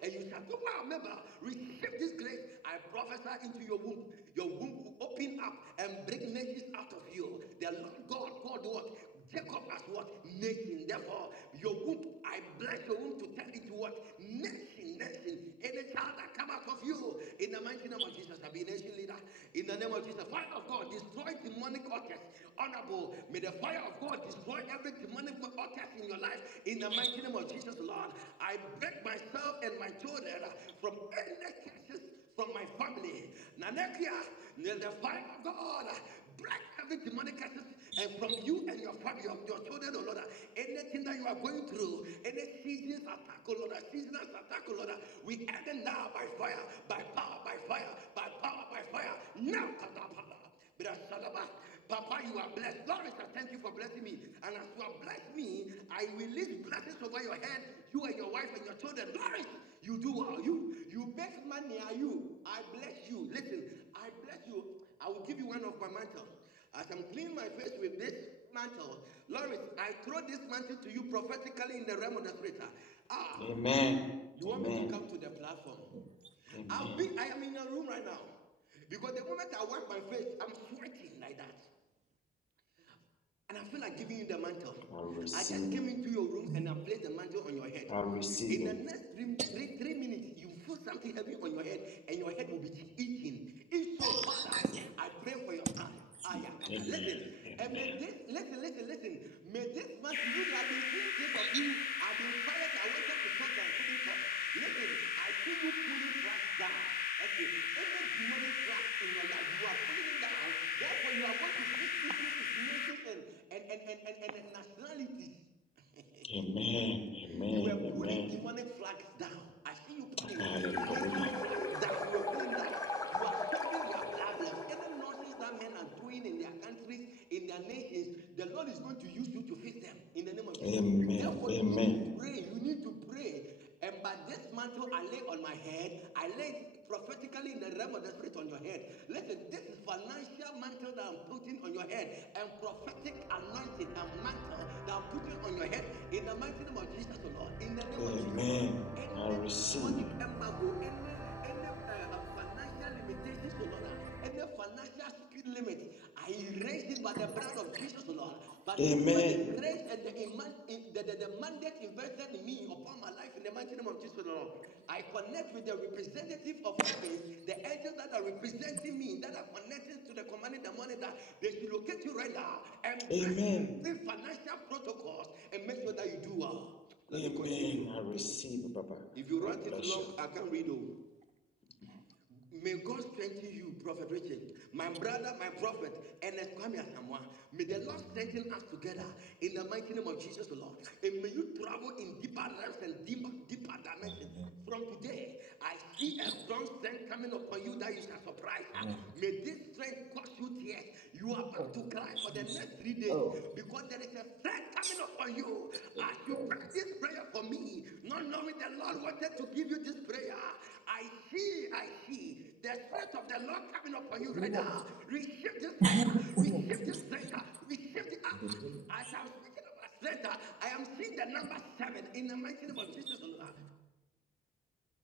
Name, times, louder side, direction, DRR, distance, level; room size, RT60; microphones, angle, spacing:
voice 1, 0.0-2.4 2.6-4.0 4.4-4.7 5.0-5.5 5.8-8.8 9.3-11.3 11.5-12.0 12.2-13.9 14.2-15.4 15.6-17.1 17.4-19.2 19.5-22.2 22.6-31.5 31.9-32.0 32.4-34.3 34.6-37.6 38.0-45.0 45.2-50.1 50.8-51.5 51.9-54.2 54.4-55.6 55.9-57.6 57.9-59.5 59.8-60.6 60.9-62.2 62.4-63.6 63.9-64.6 65.0-66.2 66.7-68.1 68.5-69.0 69.3-72.7 73.1-73.5 74.4-75.8 76.7-78.2 78.9-80.9 81.2-81.5 83.5-84.7 85.3-87.8 88.5-91.8 92.1-92.7 93.0-93.4 93.7-94.6 95.0-95.9 96.2-97.2 97.6-99.2 99.4-104.1 104.5-106.8 107.2-107.5 107.8-110.5 110.8-113.2 113.5-115.1 117.5-119.4 119.6-120.5 120.8-122.8 123.1-127.0 127.3-128.1 128.4-130.6 131.2-133.4 133.8-136.5 136.9-138.8 139.1-142.1 142.3-142.7 143.3-145.8 146.1-148.6 149.0-153.9 154.2-155.1 155.4-155.8 156.2-158.4 158.7-164.5 164.9-167.2 167.5-175.3 175.5-176.7 177.1-177.9 178.1-178.2 179.3-180.8 182.5-184.4 184.7-185.9 186.2-187.2 187.5-189.1 189.4-193.2 193.5-194.1 194.7-195.3 195.6-198.2 198.4-198.8 199.2-200.0 200.4-200.8 201.1-203.1 203.5-212.3 212.6-218.6 218.9-219.3 220.0-222.9 223.2-223.5, right 7 dB, 80° right, 5 dB, 4.8 m, -42 dB
voice 2, 37.9-38.4 75.9-76.0 86.5-86.6 89.4-89.5 94.0-94.9 96.3-96.4 101.3-101.6 157.1-157.4 157.8-157.9 166.8-166.9 181.9-182.0 188.1-188.4 194.0-194.5 196.0-196.4 198.7-199.0 201.6-201.7 202.2-202.6 203.1-203.3 204.8-205.0 205.9-206.5 212.9-213.0 214.3-214.8 215.8-217.0 218.4-218.8 222.7-223.7, right 5 dB, 50° right, 8 dB, 2.9 m, -36 dB
voice 3, 73.4-74.1 74.4-74.9 76.5-77.0 84.9-85.8 87.9-88.7 96.7-98.0 116.2-118.3 120.2-121.3 130.6-132.0 148.0-148.8 149.1-150.1 158.8-159.5 173.1-173.7 177.1-179.0 179.4-180.1, left 3 dB, 40° left, 10 dB, 5.4 m, -35 dB
sound 1, 100.1-112.9, left 7 dB, 80° left, 5.5 m, -36 dB
sound 2, 120.3-126.0, left 2 dB, 20° left, 5.7 m, -39 dB
sound 3, 142.4-154.3, right 2 dB, 20° right, 7.4 m, -47 dB
27.0 x 22.5 x 9.4 m, 1.0 s
cardioid pair, 90°, 16 cm